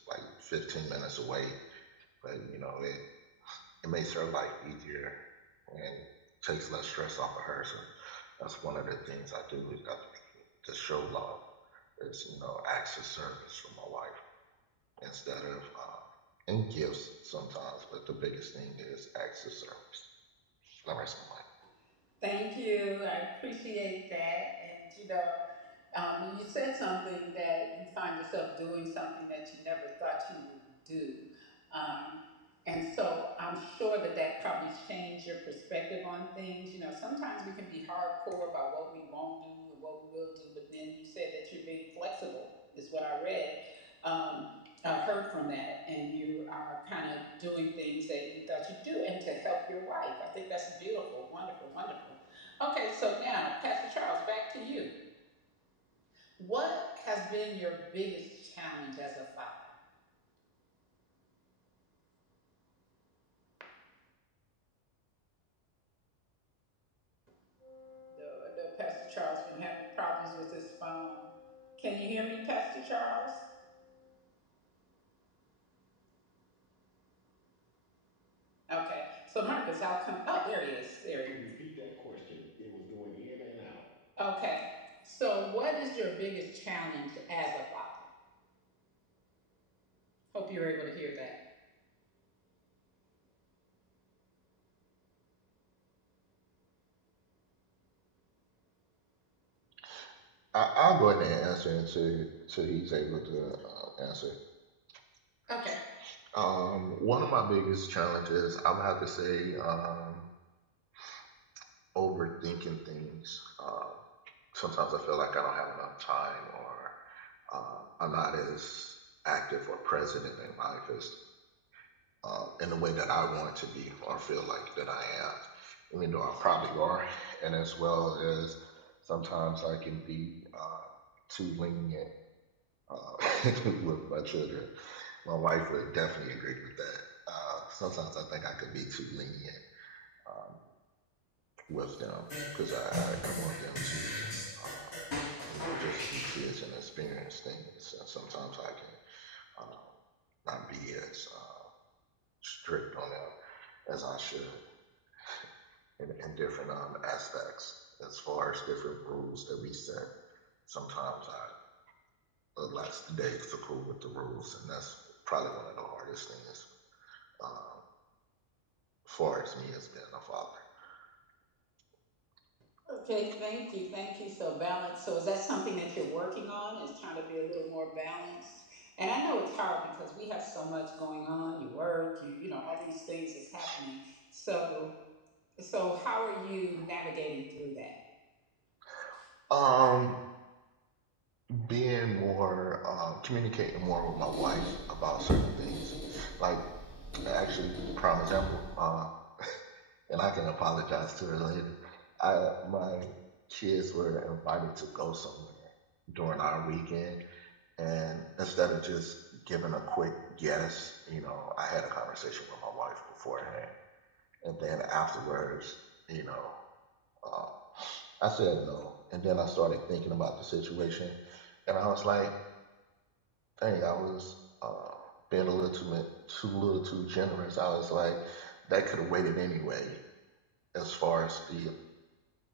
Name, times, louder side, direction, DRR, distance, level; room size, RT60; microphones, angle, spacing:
voice 1, 0.1-1.9 2.2-3.0 3.4-5.3 5.7-6.1 6.4-10.0 10.3-11.4 12.0-14.1 15.0-16.1 16.5-20.0 20.7-21.4 99.8-100.1 100.5-104.3 105.6-105.7 106.0-110.3 110.9-111.2 111.6-111.7 111.9-114.0 114.5-118.9 119.2-121.2 121.7-121.9 122.2-130.9 131.3-132.1 132.9-140.5 141.7-142.3 142.5-144.9 145.5-149.9 150.5-151.6 152.4-154.6 155.2-155.5 156.0-157.7 158.0-160.1 160.7-161.5 162.6-165.0 165.3-166.7 167.0-167.8 169.1-171.1 183.6-183.8 188.8-189.2 189.5-190.1 191.5-196.6 197.2-199.1 199.4-199.6 200.1-203.1 203.5-205.7 206.1-207.5 207.8-209.2 209.5-210.1 210.4-213.7 214.4-215.8 216.1-216.6 217.2-222.3 223.6-224.3 224.6-230.0 230.7-231.7, right 7 dB, 75° right, 7 dB, 0.9 m, -35 dB
voice 2, 22.2-25.7 25.9-30.6 30.9-32.2 32.6-42.5 42.7-44.4 44.8-54.9 56.1-59.6 68.2-71.3 71.8-73.4 78.7-81.3 84.2-84.7 85.0-87.9 90.3-91.3 105.5-105.8 172.9-184.9 185.6-188.0 189.1-189.3, right 1 dB, 40° right, 0 dB, 0.7 m, -37 dB
Wind instrument woodwind instrument, 67.6-74.2, left 6 dB, 35° left, 1.3 m, -55 dB
voice 3, 81.1-83.8, left 2 dB, 75° left, -3 dB, 1.8 m, -47 dB
sound 1, 142.3-146.4, left 1 dB, 55° left, 2.2 m, -37 dB
Squeak, 193.6-198.9, equal, ahead, 1.4 m, -37 dB
8.5 x 3.9 x 3.2 m, 1.1 s
omnidirectional pair, 1.3 m